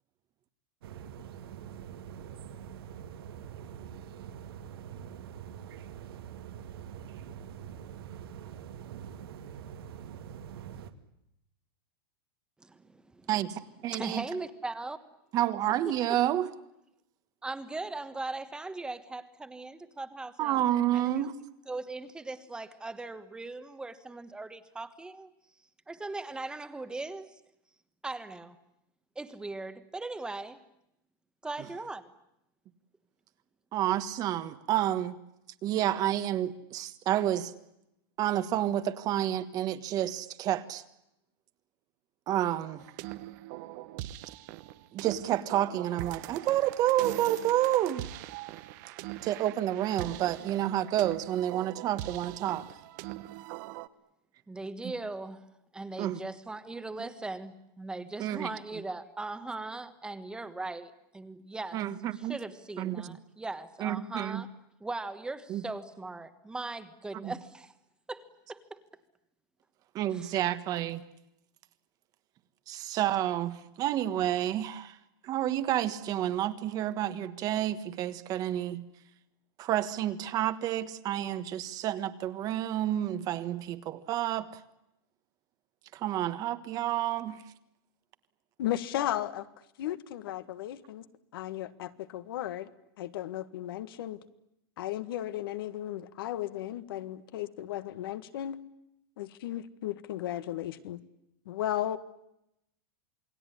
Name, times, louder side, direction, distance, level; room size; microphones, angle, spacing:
sound 1, 0.8-10.9, right 9 dB, 80° right, 2.4 m, -44 dB
voice 1, 12.6-13.3 13.9-15.0 15.9-16.2 17.4-20.6 20.9-21.3 21.7-25.3 25.9-27.4 28.0-28.6 29.1-30.6 31.4-32.1 54.5-55.5 55.7-61.8 62.1-64.5 64.8-67.7 68.1-68.8 70.1-70.4, right 3 dB, 5° right, 1.4 m, -39 dB
voice 2, 13.8-14.2 15.3-16.5 20.4-21.3 33.7-35.2 35.6-37.5 38.2-40.8 42.3-42.8 44.9-48.1 49.2-52.7 56.0-56.2 58.2-58.5 61.7-62.3 62.8-63.2 63.8-64.4 65.5-65.6 67.2-67.3 69.9-71.0 72.7-74.9 75.2-78.8 79.6-84.5 85.9-87.4, right 12 dB, 30° right, 1.4 m, -29 dB
sound 2, 42.8-53.9, right 15 dB, 50° right, 1.2 m, -42 dB
voice 3, 88.6-89.5 89.8-91.1 91.3-92.7 93.0-94.2 94.8-98.6 99.2-101.0 101.5-102.0, left 12 dB, 70° left, 1.8 m, -35 dB
28.5 x 20.5 x 10.0 m
supercardioid pair, 155°, 12 cm